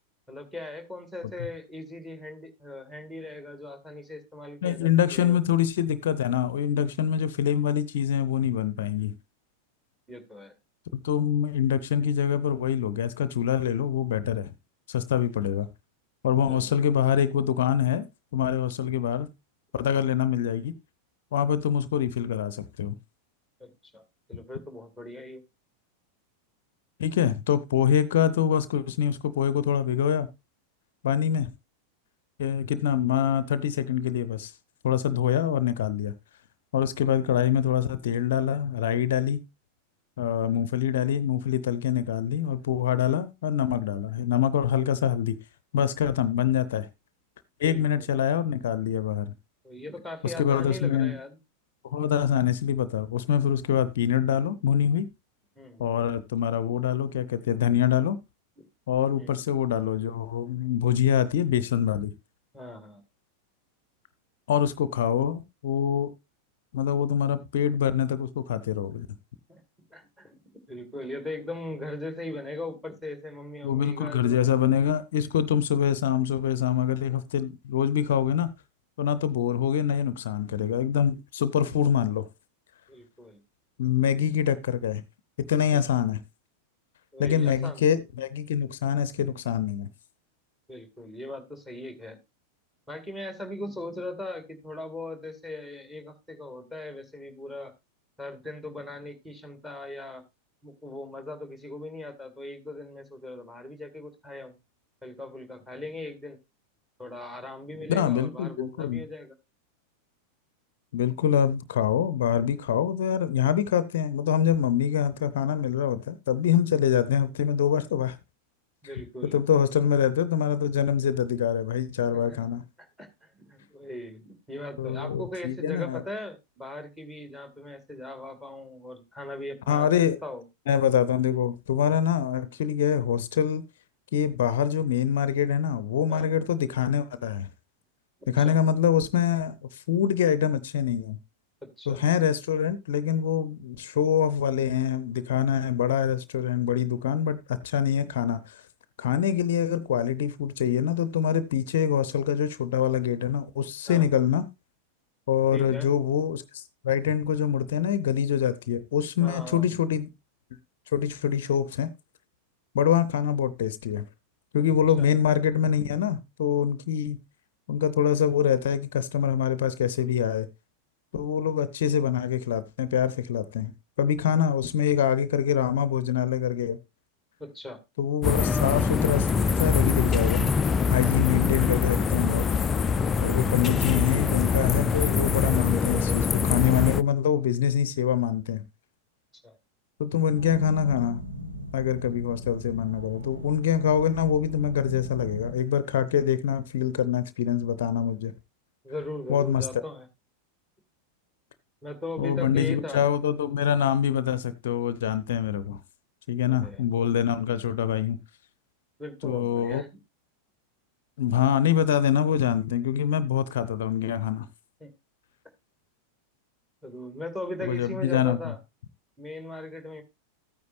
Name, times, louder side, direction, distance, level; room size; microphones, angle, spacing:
voice 1, 0.3-5.4 10.1-10.5 16.5-16.7 23.6-24.0 24.3-25.4 47.6-48.1 49.6-51.4 55.6-55.9 59.2-59.4 62.5-63.0 69.5-69.6 69.9-70.4 70.7-74.5 82.9-83.4 85.7-85.8 87.1-88.0 90.7-92.2 92.9-97.7 98.2-100.2 100.6-104.5 105.0-106.4 107.0-109.3 118.8-119.4 122.1-122.5 122.8-123.1 123.3-129.9 130.2-130.4 136.1-136.4 138.4-138.6 141.6-142.0 153.9-154.1 155.5-155.9 159.2-159.8 165.0-165.1 177.4-177.8 189.4-189.5 198.8-200.1 201.8-203.1 206.5-206.8 209.0-209.9 214.8-214.9 216.8-218.6 219.2-220.0, left 2 dB, 5° right, 2.2 m, -39 dB
voice 2, 4.6-9.1 10.9-14.5 14.9-15.7 16.2-18.1 18.3-19.3 19.7-20.7 21.3-23.0 27.0-30.3 31.0-31.5 32.4-34.5 34.8-36.1 36.7-39.4 40.2-45.4 45.7-46.9 47.6-49.3 50.2-51.1 51.8-55.1 55.8-58.2 58.9-62.1 64.5-66.1 66.7-69.1 73.6-78.5 79.0-82.3 83.8-85.0 85.5-86.2 87.2-89.9 107.9-109.0 110.9-118.2 119.3-122.6 124.8-126.0 129.7-130.2 130.7-133.6 134.1-137.5 138.3-141.2 141.9-148.6 149.0-154.5 155.3-160.1 160.9-161.9 162.7-164.0 164.5-167.2 167.7-170.5 171.1-173.7 174.0-176.8 178.0-179.3 179.6-180.5 180.9-182.4 183.2-188.6 190.0-191.2 191.7-198.3 199.3-199.7 202.2-205.8 206.3-208.2 209.2-209.8 211.2-214.5 217.6-218.5, left 9 dB, 60° left, 0.7 m, -25 dB
sound 1, 178.2-187.0, left 5 dB, 20° left, 0.4 m, -24 dB
sound 2, 190.3-195.5, equal, 80° right, 1.4 m, -38 dB
13.5 x 9.4 x 2.5 m
figure-of-eight pair, 90°, 0 cm